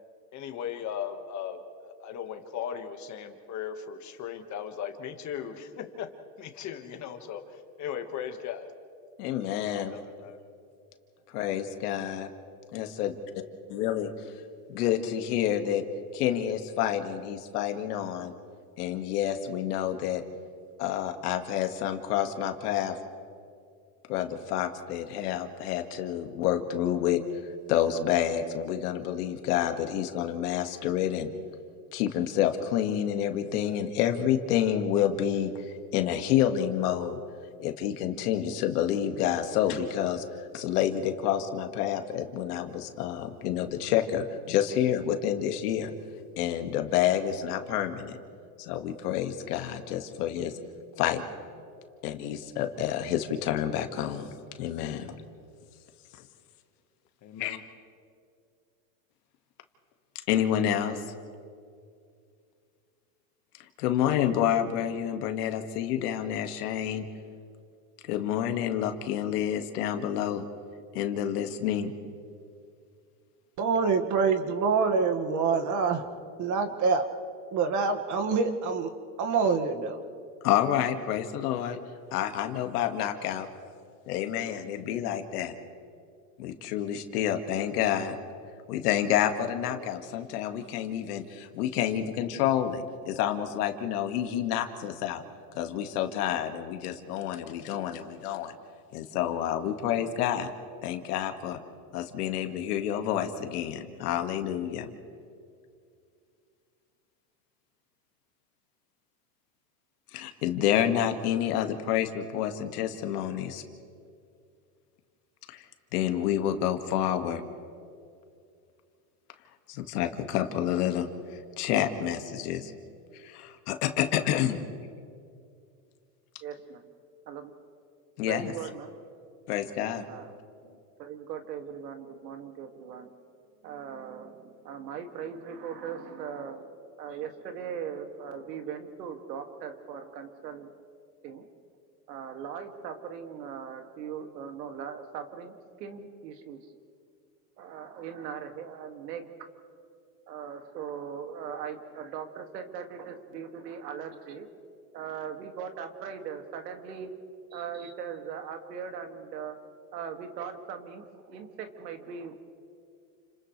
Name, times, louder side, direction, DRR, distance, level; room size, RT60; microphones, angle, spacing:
voice 1, 0.3-6.1 6.4-8.7 9.7-10.4 57.2-57.6, left 8 dB, 35° left, 6 dB, 1.6 m, -37 dB
voice 2, 9.2-10.0 11.3-12.3 12.7-13.2 13.7-14.1 14.7-15.8 16.1-18.3 18.8-20.2 20.8-23.0 24.1-27.2 27.7-31.3 31.9-37.2 37.6-45.9 46.4-48.2 48.6-50.5 51.0-51.2 52.0-54.3 54.6-55.1 57.4-57.6 60.3-61.0 63.8-67.1 68.0-70.4 70.9-71.9 80.4-81.8 82.1-83.5 84.1-85.6 86.4-88.2 88.7-95.2 95.5-98.5 98.9-100.5 100.8-101.6 101.9-104.9 110.1-113.6 115.5-115.6 115.9-117.4 119.7-121.1 121.6-122.7 123.1-124.6 128.2-128.5 129.5-130.0, left 10 dB, 70° left, 6 dB, 1.9 m, -28 dB
voice 3, 73.6-76.0 76.4-77.1 77.5-78.9 79.2-80.0, right 5 dB, 40° right, 5 dB, 1.8 m, -26 dB
voice 4, 124.0-124.3 126.4-126.8 127.3-127.5 128.3-129.0 130.1-130.3 130.6-133.1 133.6-136.7 137.0-140.7 141.2-141.5 142.1-146.7 147.6-149.3 150.3-154.5 154.9-157.1 157.5-159.6 159.9-162.3, right 7 dB, 85° right, 5 dB, 2.3 m, -39 dB
29.5 x 27.5 x 3.3 m, 2.4 s
supercardioid pair, 130°, 47 cm